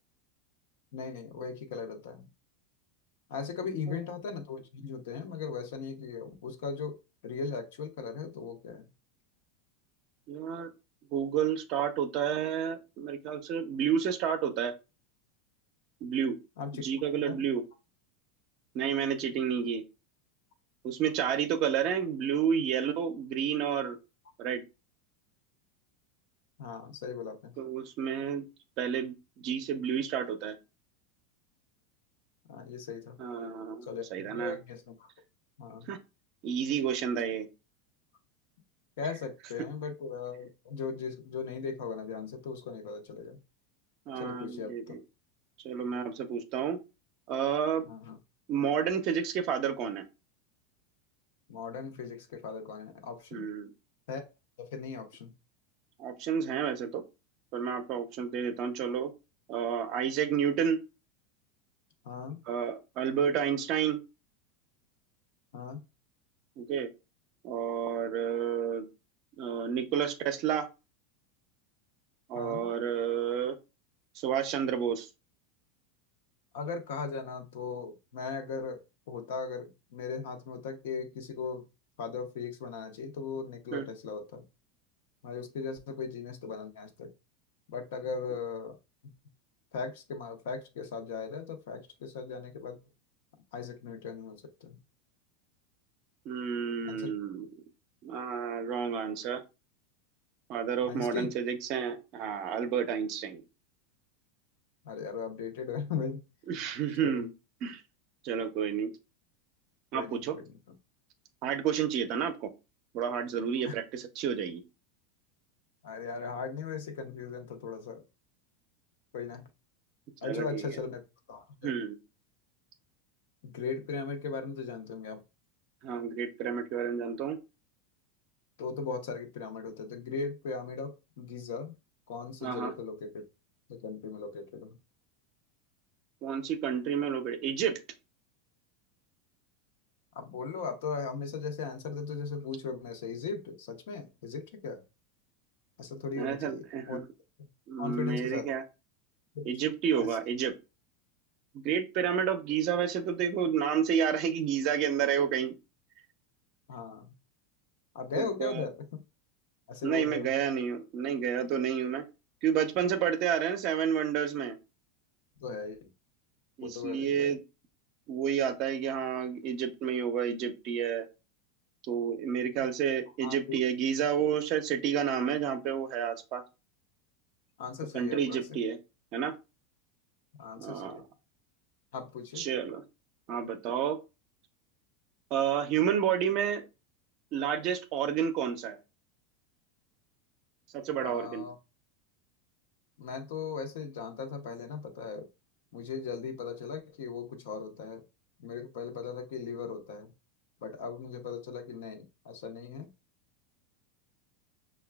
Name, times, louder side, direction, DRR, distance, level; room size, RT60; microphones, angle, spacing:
voice 1, 0.9-2.3 3.3-8.9 16.6-16.8 17.2-17.4 26.6-27.6 32.5-33.2 33.9-35.1 35.6-35.9 39.0-43.4 44.2-45.0 47.9-48.2 51.5-53.5 54.1-54.3 54.6-55.3 62.0-62.4 65.5-65.8 72.3-72.7 76.5-81.7 82.0-84.4 85.2-87.1 87.7-88.8 89.0-89.1 89.7-92.8 93.5-94.8 96.9-97.1 100.9-101.3 104.8-106.3 107.0-107.2 109.9-110.4 113.6-113.7 115.8-118.0 119.1-119.5 120.2-121.8 123.4-125.2 128.6-131.7 132.1-133.2 133.7-134.8 140.1-144.8 145.8-147.0 147.4-147.5 147.8-148.5 149.3-149.5 150.0-150.1 156.7-157.1 157.9-159.0 159.7-160.3 165.4-165.9 166.6-167.4 173.2-173.6 177.6-178.4 180.4-181.0 181.9-182.4 191.0-191.6 193.0-195.3 195.7-198.0 198.4-200.1 200.6-202.9, left 5 dB, 75° left, 6 dB, 0.7 m, -38 dB
voice 2, 10.3-10.7 11.1-14.7 16.0-16.4 16.8-17.6 18.7-19.8 20.8-24.0 24.4-24.6 27.6-28.4 28.8-30.6 33.2-34.6 35.9-36.0 36.4-37.5 44.1-45.0 45.6-46.8 47.3-47.9 48.5-50.0 53.3-53.7 56.0-57.0 57.5-59.1 59.5-60.8 62.5-64.0 66.6-66.9 67.4-68.9 69.4-70.7 72.3-73.6 74.1-75.1 83.7-83.8 96.3-97.5 98.0-99.4 100.5-103.4 106.5-107.3 107.6-107.8 108.2-108.9 109.9-110.4 111.4-112.5 112.9-114.6 120.2-120.7 121.6-122.0 125.8-127.4 132.4-132.7 136.2-137.8 146.2-147.1 147.7-148.6 149.5-150.5 151.5-155.5 158.2-158.6 159.8-162.1 162.4-164.6 166.6-167.4 168.1-171.1 171.9-176.4 177.9-178.8 179.1-179.3 180.6-181.0 182.4-182.8 183.3-184.0 185.3-186.7 187.3-188.8 190.7-191.4, right 8 dB, 40° right, 9 dB, 0.5 m, -30 dB
5.7 x 2.2 x 2.2 m, 0.28 s
supercardioid pair, 165°, 0 cm